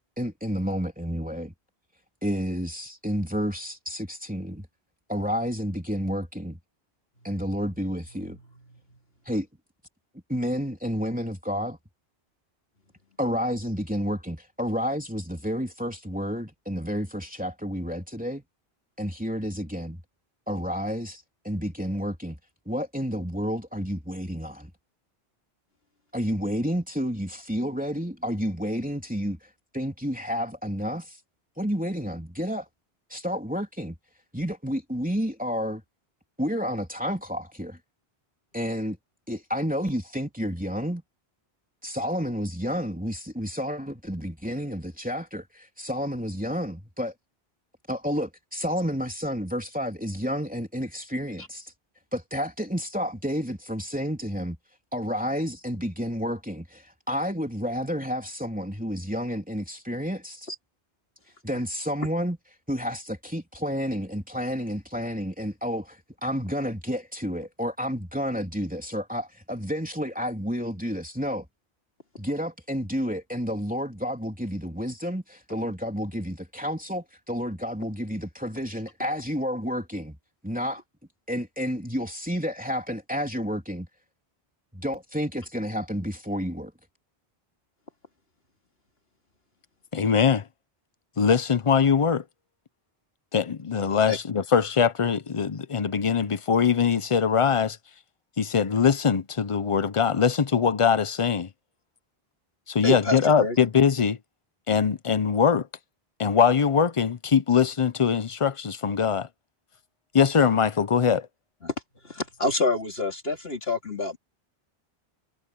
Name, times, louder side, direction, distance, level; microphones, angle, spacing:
voice 1, 0.2-1.5 2.2-4.7 5.1-6.6 7.2-8.4 9.3-9.5 10.3-11.8 13.2-18.4 19.0-20.0 20.5-22.4 22.7-24.7 26.1-31.2 31.6-32.7 33.1-34.0 34.3-35.8 36.4-37.8 38.5-39.0 39.3-41.0 41.8-47.1 47.9-51.7 52.1-54.6 54.9-60.5 61.4-62.4 62.7-71.5 72.2-80.2 80.4-80.8 81.3-83.9 84.7-86.7, equal, 10° right, 3.5 m, -30 dB
voice 2, 89.9-90.5 91.2-92.2 93.3-97.8 98.4-101.5 102.7-104.2 104.7-105.7 106.2-109.3 110.1-111.3, left 6 dB, 35° left, 0.7 m, -22 dB
voice 3, 102.8-103.6 111.6-111.7 112.0-114.2, left 2 dB, 70° left, 3.6 m, -27 dB
omnidirectional pair, 1.1 m